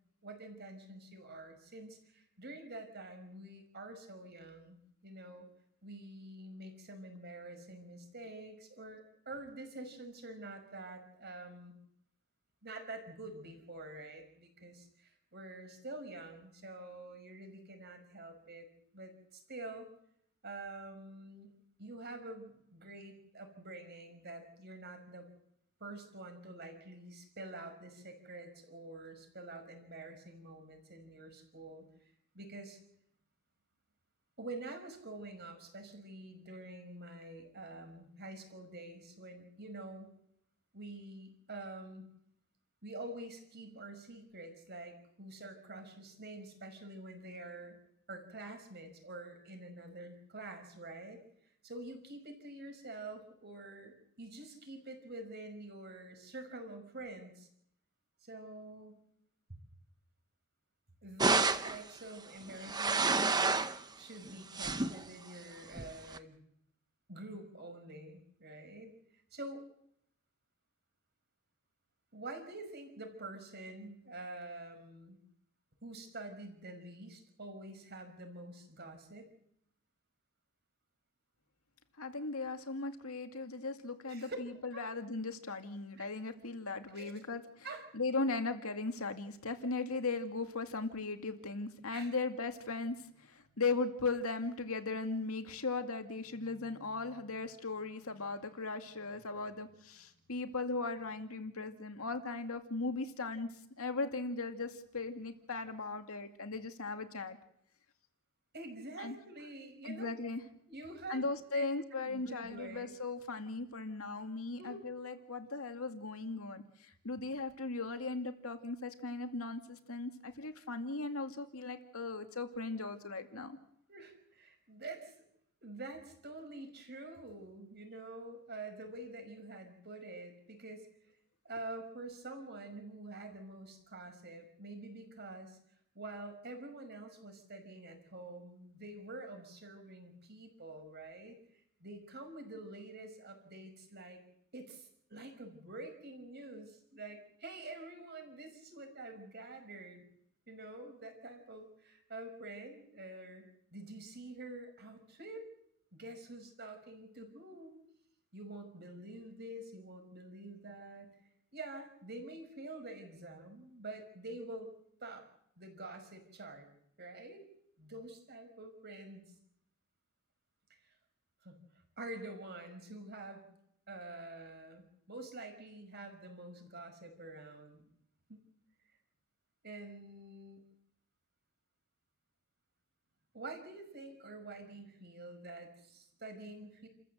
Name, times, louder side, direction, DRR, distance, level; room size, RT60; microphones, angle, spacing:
voice 1, 0.2-5.5 5.8-11.7 12.6-18.7 18.9-19.9 20.4-21.5 21.8-25.3 25.8-32.8 34.4-40.1 40.7-42.1 42.8-47.8 48.1-51.2 51.6-57.5 58.2-59.0 59.5-59.6 61.0-63.6 64.0-66.4 67.1-69.0 69.3-69.6 72.1-75.2 75.8-79.3 84.1-84.4 84.7-84.9 85.9-86.1 86.9-87.2 87.6-87.9 91.9-92.1 108.5-110.1 110.7-113.0 114.6-114.9 123.9-125.2 125.6-130.9 131.4-135.6 136.0-141.4 141.8-144.2 144.5-150.1 150.5-155.5 155.9-157.8 158.3-161.1 161.5-164.7 165.0-165.2 165.6-166.7 167.0-167.4 167.8-169.2 170.8-170.9 171.4-171.6 172.0-173.4 173.9-177.9 178.3-178.4 179.6-180.6 183.3-186.9, right 2 dB, 45° right, 5 dB, 5.4 m, -47 dB
sound 1, 61.2-61.8 62.5-63.8 64.3-65.0 65.8-66.2, right 3 dB, 20° right, 0.8 m, -30 dB
voice 2, 82.0-87.6 87.9-103.5 103.8-107.4 109.0-109.2 109.8-110.4 111.1-123.6, left 3 dB, 75° left, 7 dB, 2.2 m, -38 dB
29.5 x 14.5 x 7.9 m, 0.74 s
head